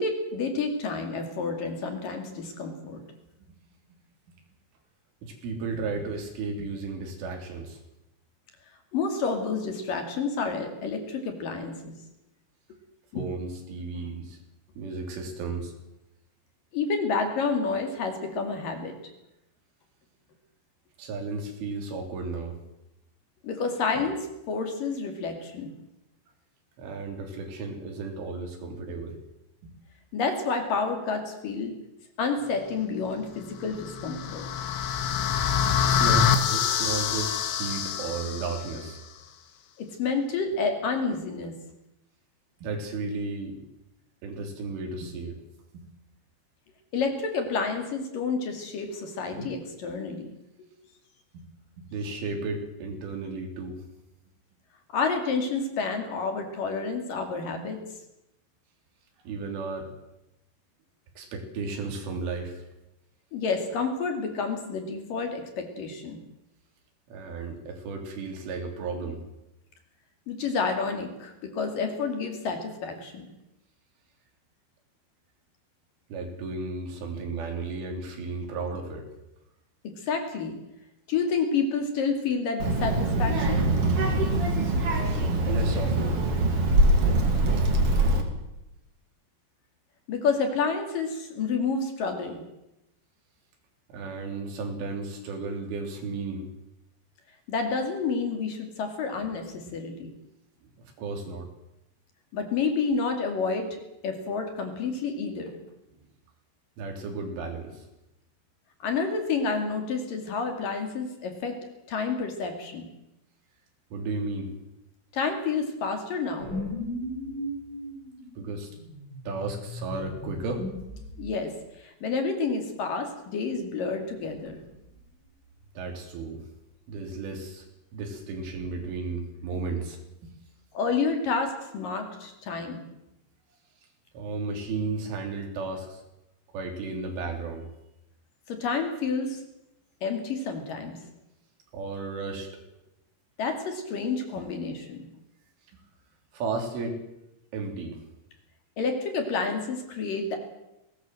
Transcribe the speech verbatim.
They, they take time, effort, and sometimes discomfort. which people try to escape using distractions. Most of those distractions are e- electric appliances. Phones, T Vs, music systems. Even background noise has become a habit Silence feels awkward now, because silence forces reflection. and reflection isn't always comfortable. That's why power cuts feel unsettling beyond physical discomfort. It's not, it's not just heat or darkness. It's mental e- uneasiness. That's really interesting way to see it. Electric appliances don't just shape society externally. They shape it internally too. Our attention span, our tolerance, our habits, Even our expectations from life. yes, comfort becomes the default expectation, And effort feels like a problem. which is ironic because effort gives satisfaction. Like doing something manually and feeling proud of it. Exactly. Do you think people still feel that Dad, dissatisfaction? happy with his parachute. Less often. Because appliances remove struggle. And sometimes struggle gives meaning. That doesn't mean we should suffer unnecessarily, Of course not. but maybe not avoid effort completely either. That's a good balance. Another thing I've noticed is how appliances affect time perception. What do you mean? Time feels faster now. Because tasks are quicker. Yes, when everything is fast, days blur together. That's true. There's less distinction between moments. Earlier tasks marked time. Or machines handle tasks quietly in the background. So time feels empty sometimes. Or rushed. That's a strange combination. Fast yet empty. Electric appliances create that,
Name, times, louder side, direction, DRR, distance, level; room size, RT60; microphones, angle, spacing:
voice 1, 0.0-3.0 8.9-12.0 13.1-13.3 16.7-18.9 23.4-25.7 30.1-31.8 32.2-34.5 39.8-41.6 46.9-50.3 54.9-57.8 63.3-66.2 70.3-73.3 79.8-80.6 81.1-83.6 90.1-92.5 97.5-100.1 102.3-105.6 108.8-112.9 115.1-116.5 121.2-124.6 130.7-132.8 138.5-139.4 140.0-141.0 143.4-145.1 148.8-150.4, left 4 dB, 50° left, 5 dB, 3.8 m, -29 dB
voice 2, 5.2-7.8 13.1-14.4 14.8-15.7 21.0-22.6 26.8-29.2 35.8-39.0 42.6-43.6 44.2-45.4 45.7-45.8 51.9-53.8 59.2-59.9 61.2-62.6 67.1-69.2 76.1-79.1 85.5-86.2 93.9-96.5 101.0-101.5 106.8-107.9 113.9-114.6 118.4-118.7 119.3-120.7 125.8-126.4 126.9-127.7 127.9-130.3 134.1-136.0 136.5-137.7 141.7-142.5 145.7-145.8 146.3-147.0 147.5-148.0, right 3 dB, 90° right, 3 dB, 6.0 m, -34 dB
sound 1, 33.7-38.8, left 8 dB, 90° left, 4.2 m, -26 dB
Child speech kid speaking, 82.6-88.2, right 2 dB, 35° right, 3.0 m, -23 dB
sound 2, 116.4-121.6 124.3-125.0 125.3-125.7 128.2-129.6, left 1 dB, 20° left, 4.3 m, -38 dB
20.5 x 18.5 x 7.7 m, 0.90 s
omnidirectional pair, 5.4 m